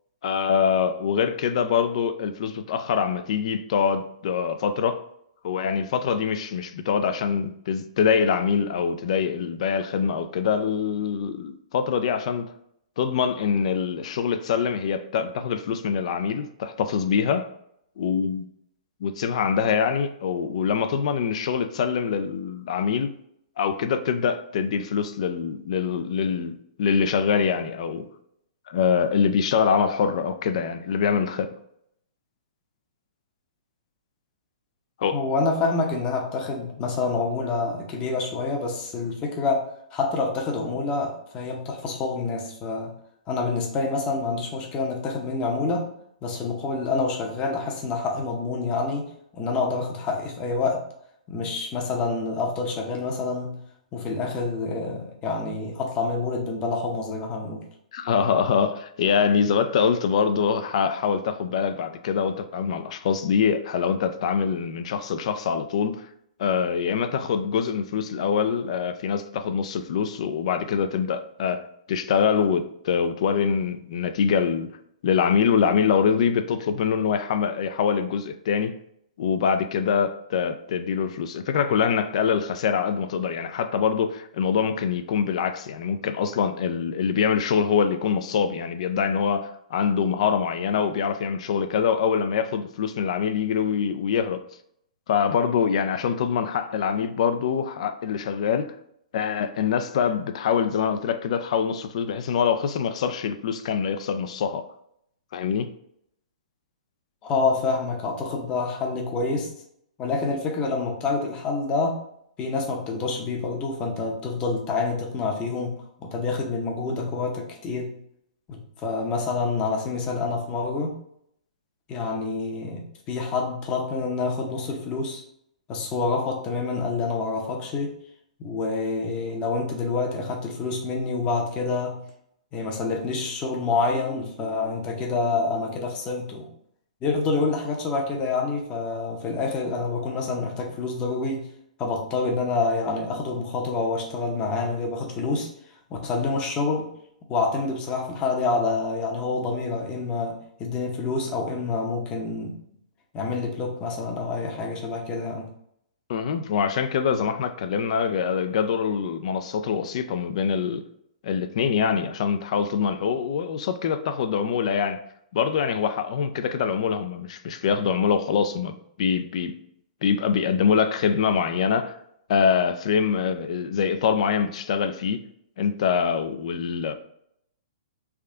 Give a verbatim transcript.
آه وغير كده برضو الفلوس بتأخر عما تيجي، بتقعد آه فترة. هو يعني الفترة دي مش مش بتقعد عشان تز- تضايق العميل أو تضايق البائع الخدمة أو كده. الفترة دي عشان تضمن إن الشغل اتسلم. هي بتا- بتاخد الفلوس من العميل تحتفظ بيها و... وتسيبها عندها يعني. و... ولما تضمن إن الشغل اتسلم للعميل أو كده، بتبدأ تدي الفلوس لل... لل... لل... للي شغال يعني، أو آه، اللي بيشتغل عمل حر او كده يعني، اللي بيعمل الخدمه. هو هو أنا فاهمك إنها بتاخد مثلا عمولة كبيرة شوية، بس الفكرة حتى لو بتاخد عمولة فهي بتحفظ حقوق الناس. فأنا بالنسبة لي مثلا ما عنديش مشكلة إنك تاخد مني عمولة، بس في المقابل اللي أنا وشغال أحس إن حقي مضمون يعني، وإن أنا أقدر أخد حقي في أي وقت. مش مثلا أفضل شغال مثلا وفي الآخر آه، يعني أطلع من المولد من بلا حمص زي ما احنا بنقول. يعني زي ما انت قلت برضو، ح- حاول تاخد بالك بعد كده وانت بتتعامل مع الاشخاص دي. لو انت هتتعامل من شخص لشخص على طول، آه، يا اما تاخد جزء من الفلوس الاول. آه، في ناس بتاخد نص الفلوس وبعد كده تبدا آه، تشتغل وت- وتوري النتيجه ل- للعميل. والعميل لو رضي بتطلب منه ان هو يحم- يحول الجزء الثاني، وبعد كده ت- تديله الفلوس. الفكره كلها انك تقلل الخسائر على قد ما تقدر يعني. حتى برضو الموضوع ممكن يكون بالعكس يعني. ممكن اصلا ال- اللي بيعمل الشغل هو اللي يكون نصاب يعني، بيدعي ان هو عنده مهارة معينة وبيعرف يعمل شغل كذا، واول لما ياخد فلوس من العميل يجري وي- ويهرب. فبرضه يعني عشان تضمن حق العميل برضه حق اللي شغال، آه الناس بقى بتحاول زي ما أنا قلت لك كده تحاول نص الفلوس، بحيث ان هو لو خسر ما يخسرش الفلوس كاملة، يخسر نصها. فاهمني؟ اه فاهمك، اعتقد ده حل كويس، ولكن الفكرة لما بتعرض الحل ده في ناس ما بترضاش بيه برضه، فانت بتفضل تعاني تقنع فيهم وده بياخد من مجهودك ووقتك كتير. فمثلا على سبيل المثال انا في مرة يعني في حد طلب مني ان أنا اخد نص الفلوس، بس هو رفض تماما، قال لي انا معرفكش، ولو انت دلوقتي اخدت الفلوس مني وبعد كده إيه، ما سلفنيش شغل معين فانت كده، انا كده خسرت. بيفضل يقول لي حاجات شبه كده يعني. ففي الاخر انا بكون مثلا محتاج فلوس ضروري، فبضطر ان انا يعني اخد المخاطره واشتغل معاه من غير ما اخد فلوس واسلمه الشغل، واعتمد بصراحه في الحاله دي على يعني هو ضميره، اما يديني فلوس او اما ممكن يعمل لي بلوك مثلا او اي حاجه شبه كده يعني. مهم. وعشان كده زي ما احنا اتكلمنا، جا جا دور المنصات الوسيطة ما بين ال... الاتنين يعني، عشان تحاول تضمن الحقوق، وقصاد كده بتاخد عمولة يعني. برضو يعني هو حقهم كده كده العمولة. هم مش مش بياخدوا عمولة وخلاص. هم بي... بي... بيبقى بيقدموا لك خدمة معينة، آه فريم، آه زي إطار معين بتشتغل فيه انت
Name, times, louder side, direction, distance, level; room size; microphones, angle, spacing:
voice 1, 0.2-5.0 5.4-12.5 13.0-17.5 18.0-18.5 19.0-23.1 23.6-28.1 28.7-31.5 35.0-35.2 57.9-66.1 66.4-74.7 75.0-78.7 79.2-94.4 95.1-98.7 99.1-104.7 105.3-105.7 156.1-160.8 161.2-165.0 165.3-169.5 170.0-171.9 172.3-175.2 175.6-176.9, left 7 dB, 55° left, 0.4 m, -24 dB
voice 2, 35.1-42.9 43.3-45.9 46.2-50.9 51.3-53.6 53.9-57.6 107.2-109.5 110.0-112.0 112.4-118.0 118.5-121.0 121.9-125.2 125.7-128.0 128.4-132.0 132.5-136.5 137.0-141.5 141.8-145.5 145.9-146.9 147.3-152.6 153.1-155.5, left 4 dB, 25° left, 0.7 m, -27 dB
3.4 x 2.2 x 3.7 m
hypercardioid pair, 150°, 4 cm